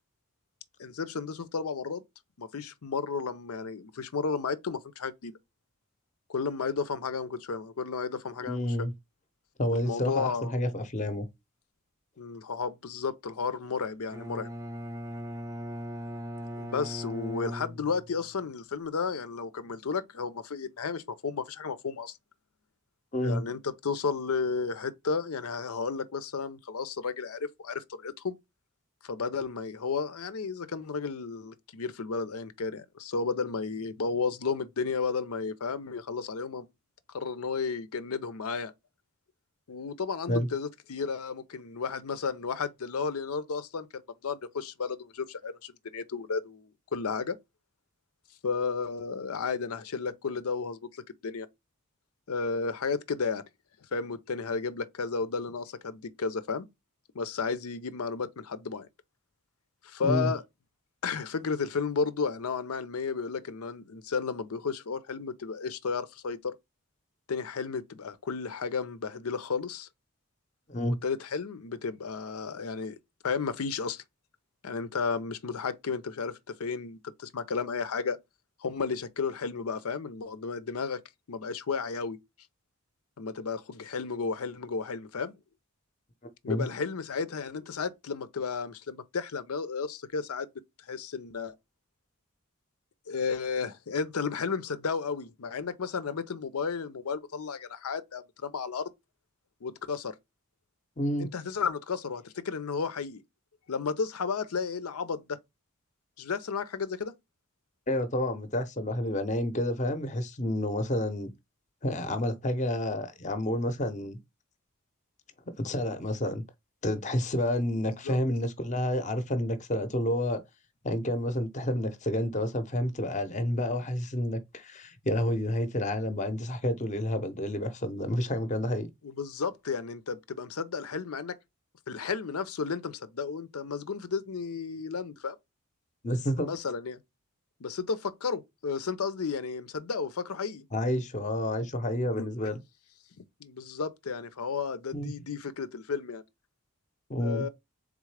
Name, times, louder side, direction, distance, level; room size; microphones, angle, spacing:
voice 1, 0.8-2.0 2.4-5.3 6.3-8.6 9.7-10.5 12.2-14.5 16.6-22.2 23.2-28.4 29.0-36.7 37.1-38.7 39.7-47.4 48.4-51.5 52.3-53.4 53.9-56.7 57.1-58.9 59.8-60.4 61.0-66.5 67.3-69.9 70.9-73.0 73.2-74.0 74.6-78.2 78.6-81.0 81.3-82.2 83.2-85.4 86.4-90.5 90.9-91.5 93.1-98.8 99.6-100.1 101.2-103.2 103.7-105.4 106.2-107.1 118.0-118.2 129.0-131.3 131.9-135.4 136.4-137.0 137.6-140.6 142.2-142.3 143.4-146.2 147.2-147.5, left 5 dB, 90° left, 0.6 m, -33 dB
voice 2, 8.4-8.9 9.6-11.3 23.1-23.4 40.3-40.5 60.0-60.3 70.7-71.0 86.5-86.7 101.0-101.3 107.9-111.3 111.8-114.2 115.5-116.4 116.8-120.4 120.8-128.9 136.0-136.5 140.7-142.6 144.9-145.1 147.1-147.5, left 1 dB, 35° left, 0.7 m, -29 dB
Bowed string instrument, 14.1-18.3, equal, 15° right, 0.5 m, -39 dB
3.7 x 3.7 x 3.2 m
head